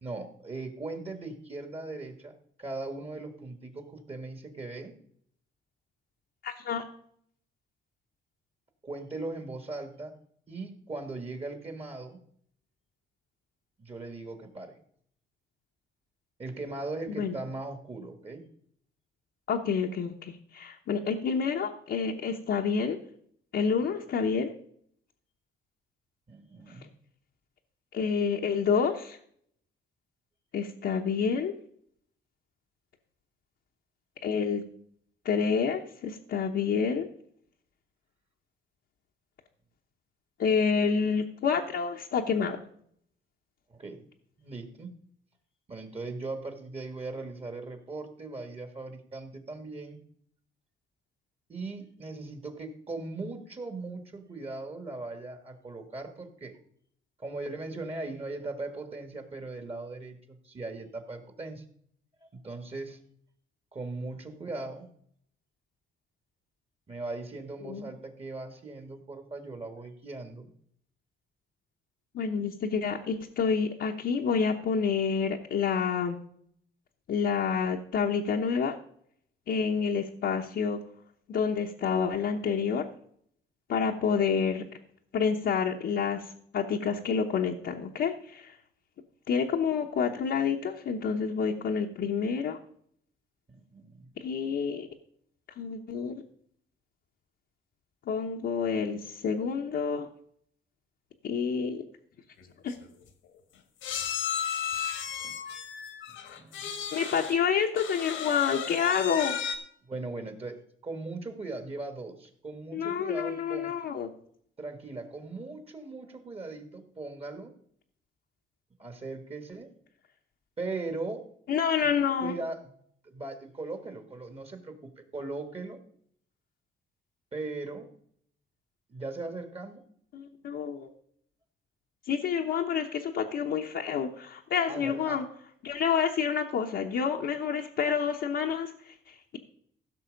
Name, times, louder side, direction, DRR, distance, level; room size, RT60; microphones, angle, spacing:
voice 1, 0.0-5.0 8.8-10.2 10.5-12.2 13.8-14.8 16.4-18.4 26.3-26.9 43.7-44.0 44.4-44.9 45.7-50.0 51.5-56.6 57.2-61.6 62.2-63.0 63.7-64.9 66.9-70.5 93.5-94.1 106.1-106.7 109.8-113.7 114.6-117.5 118.8-119.7 120.6-121.3 121.8-121.9 122.2-122.6 123.0-125.8 127.3-127.9 128.9-129.8 134.7-135.2, right 3 dB, 30° right, 6 dB, 1.7 m, -39 dB
voice 2, 6.4-6.8 17.2-17.3 19.5-23.0 23.5-24.5 27.9-29.2 30.5-31.5 34.2-34.6 35.2-37.1 40.4-42.6 67.6-67.9 72.1-76.2 77.1-78.8 79.5-80.8 81.3-82.8 83.7-84.6 85.1-86.2 86.5-88.5 89.3-92.6 94.2-94.9 95.6-96.2 98.1-100.1 101.2-101.8 102.6-102.7 106.9-109.4 112.7-114.1 121.5-122.4 130.1-130.9 132.1-135.2 135.6-139.4, left 6 dB, 65° left, 0 dB, 1.0 m, -28 dB
sound 1, 102.4-102.5 102.7-102.9 103.8-107.4 107.8-109.6, left 8 dB, 80° left, 1.6 m, -34 dB
15.5 x 6.2 x 5.2 m, 0.67 s
cardioid pair, 90°, 20 cm